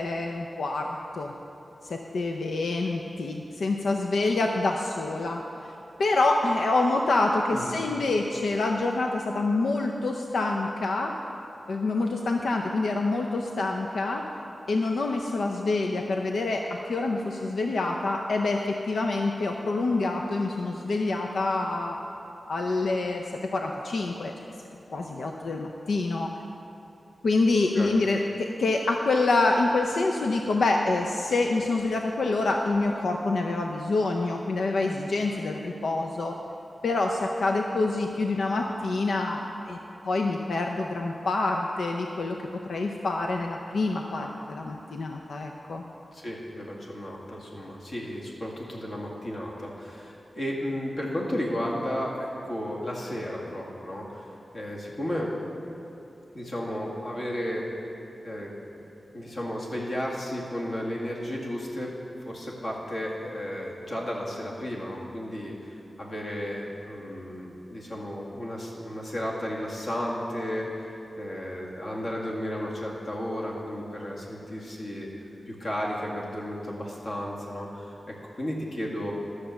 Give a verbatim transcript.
è un quarto, sette e venti, senza sveglia da sola. Però eh, ho notato che se invece la giornata è stata molto stanca, eh, molto stancante, quindi ero molto stanca e non ho messo la sveglia per vedere a che ora mi fossi svegliata, e beh, effettivamente ho prolungato e mi sono svegliata alle sette e quarantacinque, cioè quasi le otto del mattino. Quindi che, che a quella, in quel senso dico, beh, eh, se mi sono svegliata a quell'ora il mio corpo ne aveva bisogno, quindi aveva esigenze del riposo, però se accade così più di una mattina e poi mi perdo gran parte di quello che potrei fare nella prima parte della mattinata, ecco. Sì, della giornata, insomma, sì, soprattutto della mattinata. E mh, per quanto riguarda, ecco, la sera proprio, no? Eh, siccome diciamo avere eh, diciamo svegliarsi con le energie giuste forse parte eh, già dalla sera prima, quindi avere mh, diciamo una, una serata rilassante, eh, andare a dormire a una certa ora, quindi per sentirsi più carica, aver dormito abbastanza, no? Ecco, quindi ti chiedo,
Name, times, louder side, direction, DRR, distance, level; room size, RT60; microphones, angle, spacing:
voice 1, 0.0-1.3 1.8-5.4 6.0-11.1 11.7-14.2 14.7-22.0 22.5-23.2 23.5-24.3 24.9-26.3 27.2-36.3 36.8-39.8 40.0-42.4 42.6-45.8, left 3 dB, 90° left, 2 dB, 0.6 m, -26 dB
voice 2, 46.1-54.3 54.5-55.3 56.3-57.7 58.2-58.8 59.1-61.9 62.2-70.9 71.2-75.1 75.5-79.1, equal, 50° left, -3 dB, 2.0 m, -33 dB
12.5 x 6.6 x 7.0 m, 2.9 s
wide cardioid pair, 110°, 0 cm